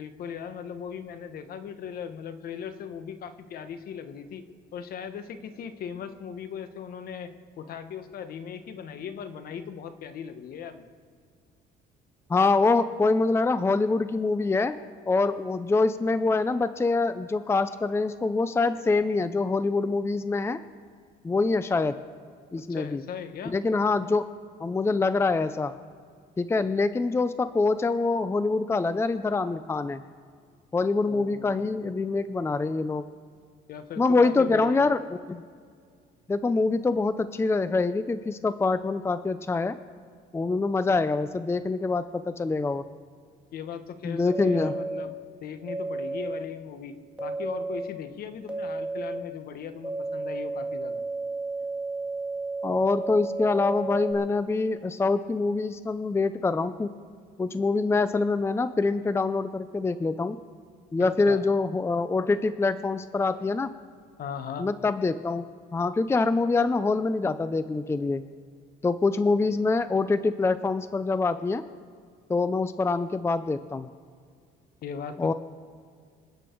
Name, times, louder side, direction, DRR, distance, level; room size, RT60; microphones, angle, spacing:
voice 1, 0.0-4.4 4.7-10.9 22.7-23.5 31.0-31.8 33.7-34.9 43.5-45.1 45.4-51.0 61.0-61.4 64.2-64.7 74.8-75.3, left 7 dB, 60° left, 10 dB, 1.3 m, -38 dB
voice 2, 12.3-14.8 15.1-20.6 21.2-22.0 22.5-23.0 23.5-24.3 24.6-25.7 26.4-30.0 30.7-33.0 34.0-35.0 35.3-35.4 36.3-39.8 40.3-42.9 44.0-44.7 52.6-56.9 57.4-60.4 60.9-63.7 64.6-65.4 65.7-68.2 68.8-71.6 72.3-73.9 75.2-75.3, left 3 dB, 15° left, 12 dB, 0.5 m, -25 dB
sound 1, 44.3-45.0 45.6-46.4 47.2-47.8 48.5-49.2 49.8-54.1, right 3 dB, 5° right, 1.9 m, -32 dB
27.0 x 9.0 x 4.6 m, 2.1 s
cardioid pair, 110°, 17 cm